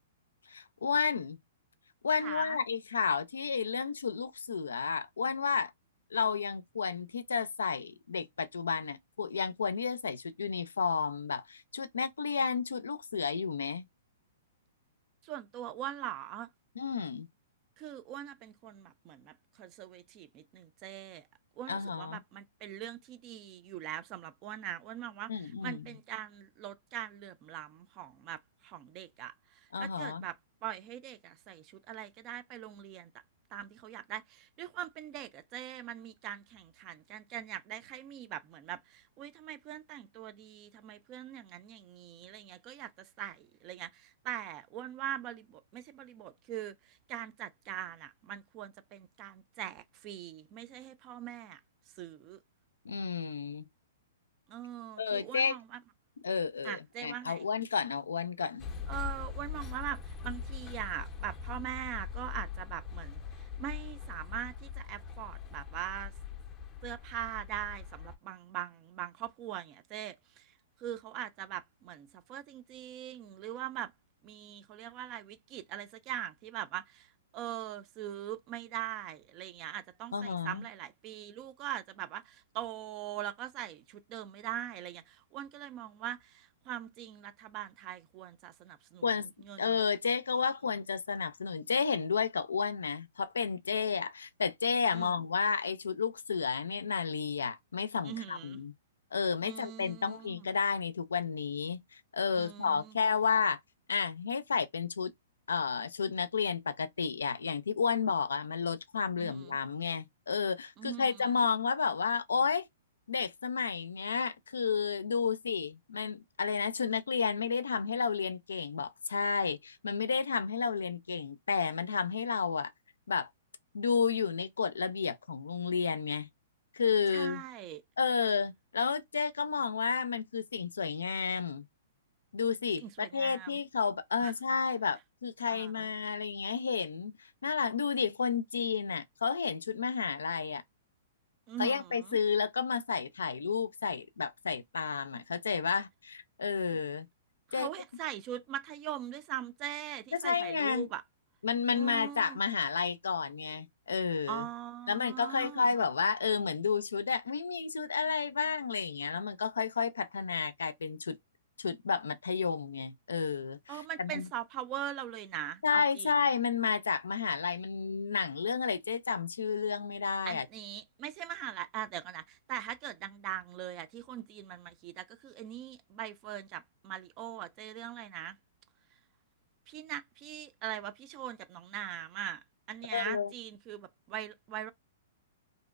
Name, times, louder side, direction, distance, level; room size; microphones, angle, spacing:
voice 1, 0.5-1.4 2.0-5.7 6.1-13.9 16.8-17.3 21.7-22.2 25.3-25.8 29.7-30.3 52.8-53.6 55.0-55.6 56.2-58.7 80.1-80.6 89.0-89.3 89.6-98.7 99.1-103.6 103.9-105.1 105.5-112.7 113.1-122.7 123.1-123.3 123.7-126.3 126.7-127.4 128.0-131.7 132.3-140.6 141.6-147.1 147.5-147.7 150.2-150.9 151.4-154.5 154.9-161.2 161.6-164.3 165.6-170.5 182.9-183.3, left 6 dB, 80° left, 0.4 m, -31 dB
voice 2, 2.2-2.6 15.2-16.5 17.8-21.3 21.6-33.1 33.5-51.6 51.9-52.4 54.5-55.8 56.6-57.4 58.9-66.1 66.8-73.9 74.2-89.8 94.9-95.2 98.0-98.6 99.4-100.5 102.3-103.0 109.2-109.6 110.8-111.5 127.1-127.8 132.8-133.6 134.2-134.3 135.4-135.9 141.5-142.2 147.5-151.0 151.7-152.4 154.3-155.7 163.7-166.1 170.3-178.4 179.7-184.7, right 12 dB, 35° right, 0.4 m, -42 dB
sound 1, 58.6-68.2, left 7 dB, 25° left, 0.6 m, -41 dB
2.6 x 2.1 x 2.4 m
hypercardioid pair, 125°, 0 cm